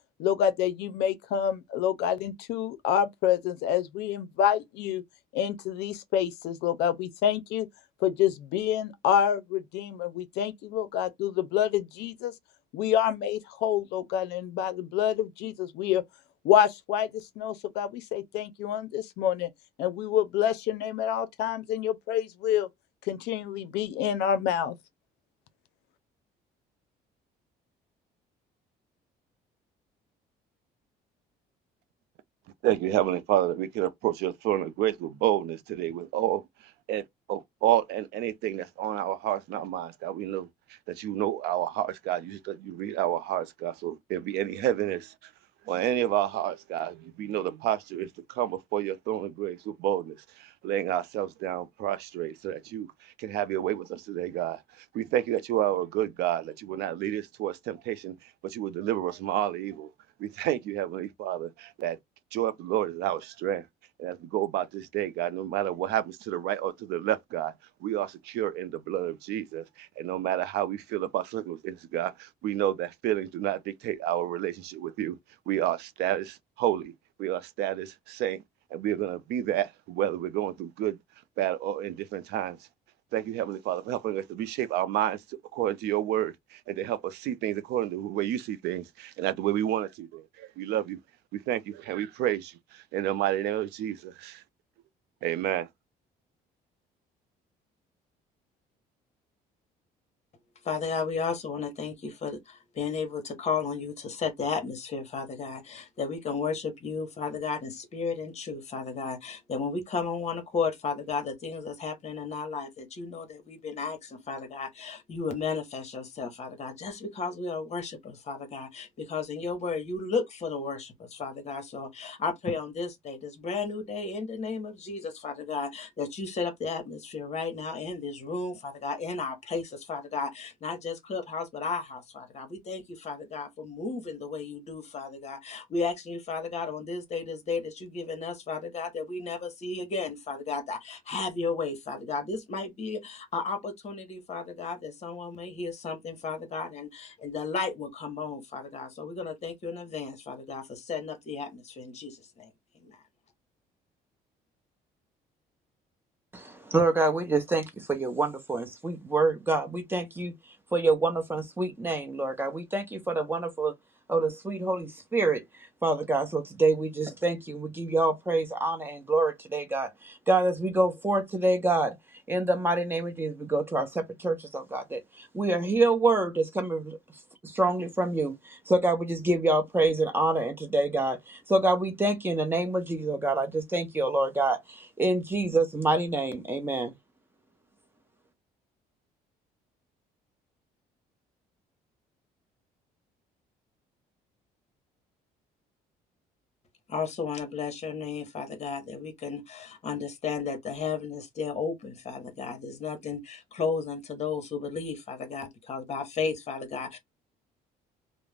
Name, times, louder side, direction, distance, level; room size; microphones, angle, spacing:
voice 1, 0.2-5.0 5.3-7.7 8.0-12.3 12.7-16.0 16.4-19.5 19.8-22.7 23.1-24.7, left 10 dB, 80° left, 0.5 m, -27 dB
voice 2, 32.6-36.4 36.9-40.5 40.9-45.1 45.7-52.9 53.2-54.6 54.9-58.1 58.4-59.9 60.2-62.0 62.3-63.6 64.0-67.5 67.8-75.2 75.5-76.9 77.2-78.4 78.7-81.0 81.4-82.6 83.1-85.2 85.5-91.0 91.3-94.4 95.2-95.7, right 12 dB, 80° right, 0.4 m, -29 dB
voice 3, 100.6-152.5 152.7-153.0 196.9-207.0, left 5 dB, 40° left, 0.9 m, -34 dB
voice 4, 156.3-160.4 160.7-163.7 164.1-165.4 165.8-172.0 172.3-177.0 177.4-186.9, right 2 dB, 10° right, 0.7 m, -27 dB
2.4 x 2.0 x 3.2 m
cardioid pair, 110°, 17 cm